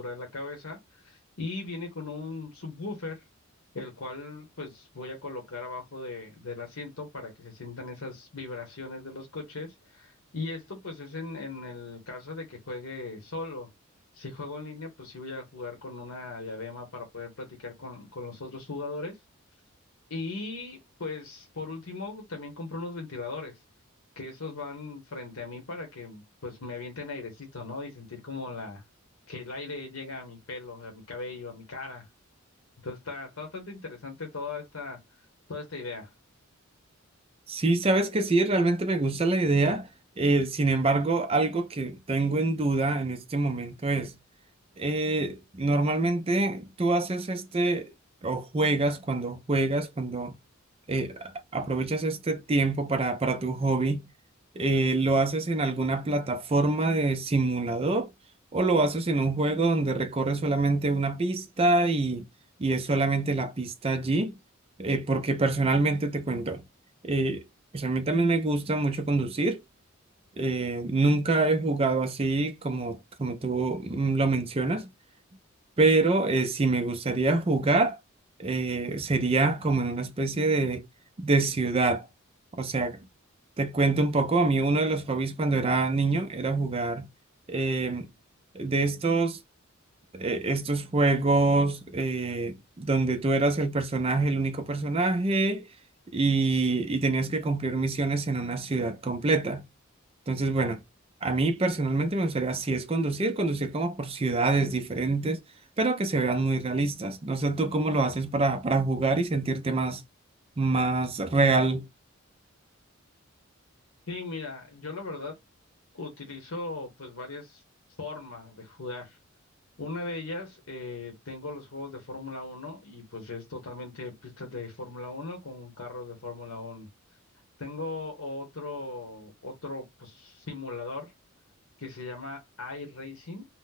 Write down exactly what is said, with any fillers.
de la cabeza y viene con un subwoofer, el cual pues voy a colocar abajo de, del asiento para que se sientan esas vibraciones de los coches. Y esto pues es en, en el caso de que juegue solo. Si juego en línea, pues sí voy a jugar con una diadema para poder platicar con, con los otros jugadores. Y pues por último también compré unos ventiladores, que esos van frente a mí para que pues me avienten airecito, ¿no? Y sentir como la que el aire llega a mi pelo, a mi cabello, a mi cara. Entonces está, está bastante interesante toda esta, toda esta idea. Sí, sabes que sí, realmente me gusta la idea. Eh, sin embargo, algo que tengo en duda en este momento es, eh, normalmente tú haces este, o juegas cuando juegas, cuando eh, a- aprovechas este tiempo para, para tu hobby, eh, ¿lo haces en alguna plataforma de simulador o lo haces en un juego donde recorres solamente una pista y, y es solamente la pista allí? Eh, porque personalmente te cuento, eh, pues a mí también me gusta mucho conducir. Eh, nunca he jugado así como, como tú mm, lo mencionas, pero eh, si me gustaría jugar, eh, sería como en una especie de, de ciudad. O sea, te cuento un poco, a mí uno de los hobbies cuando era niño era jugar em, de estos, eh, estos juegos eh, donde tú eras el personaje, el único personaje, y, y tenías que cumplir misiones en una ciudad completa. Entonces, bueno, a mí personalmente me gustaría, si es conducir, conducir como por ciudades diferentes, pero que se vean muy realistas. No sé tú cómo lo haces para, para jugar y sentirte más, más real. Sí, mira, yo la verdad utilizo pues varias formas de jugar. Una de ellas, eh, tengo los juegos de Fórmula Uno y pues es totalmente pistas de Fórmula Uno con carros de Fórmula Uno. Tengo otro, otro pues, simulador que se llama iRacing,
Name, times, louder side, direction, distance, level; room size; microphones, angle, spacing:
voice 1, 0.0-3.2 3.7-13.7 14.1-19.2 20.1-23.5 24.2-28.8 29.3-32.1 32.8-35.0 35.5-36.1 114.1-115.3 115.9-117.6 118.0-119.2 119.8-126.9 127.6-131.1 131.8-133.4, left 3 dB, 75° left, 0.9 m, -38 dB
voice 2, 37.5-39.9 40.2-44.2 44.8-47.9 48.2-50.3 50.9-54.1 54.6-58.1 58.5-62.3 62.6-64.3 64.8-66.6 67.0-67.4 67.7-69.6 70.4-74.9 75.8-78.0 78.4-80.8 81.2-82.1 82.6-83.0 83.6-87.1 87.5-88.1 88.5-89.4 90.1-95.6 96.1-99.7 100.3-100.8 101.2-105.4 105.8-110.0 110.6-111.9, right 3 dB, 25° right, 0.4 m, -26 dB
2.8 x 2.1 x 3.6 m
head